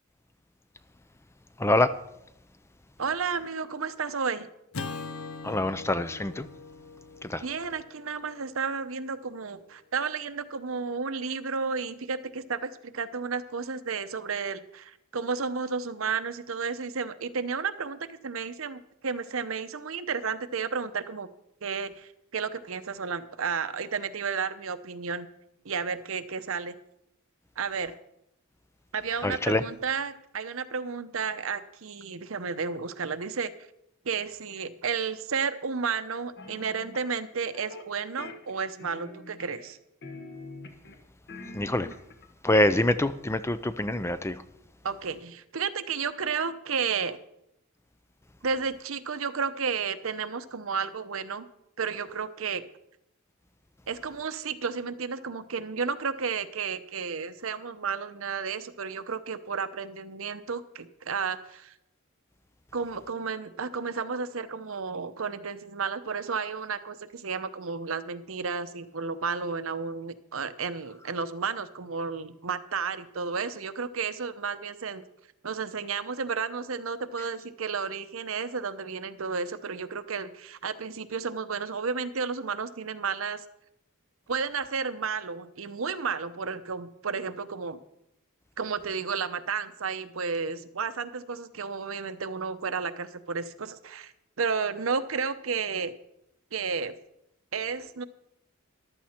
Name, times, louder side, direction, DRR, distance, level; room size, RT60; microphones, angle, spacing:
voice 1, 1.6-2.0 5.4-6.5 7.2-7.4 29.2-29.6 41.5-41.9 42.4-44.4, left 1 dB, 10° left, 13 dB, 0.5 m, -25 dB
voice 2, 3.0-4.5 7.4-21.3 21.6-25.3 25.6-26.8 27.6-27.9 28.9-33.7 34.0-39.8 44.8-47.2 48.4-51.5 51.8-52.6 53.9-61.7 62.7-75.0 75.4-83.4 84.3-87.8 88.6-95.9 96.5-97.0 97.5-98.0, right 5 dB, 70° right, 12 dB, 0.8 m, -32 dB
Acoustic guitar / Strum, 4.7-9.2, left 4 dB, 80° left, 0.9 m, -42 dB
sound 1, 36.4-37.1 37.5-37.9 38.2-39.7 40.0-41.0 41.3-42.3, left 2 dB, 55° left, 1.5 m, -44 dB
14.5 x 12.0 x 4.4 m, 0.80 s
head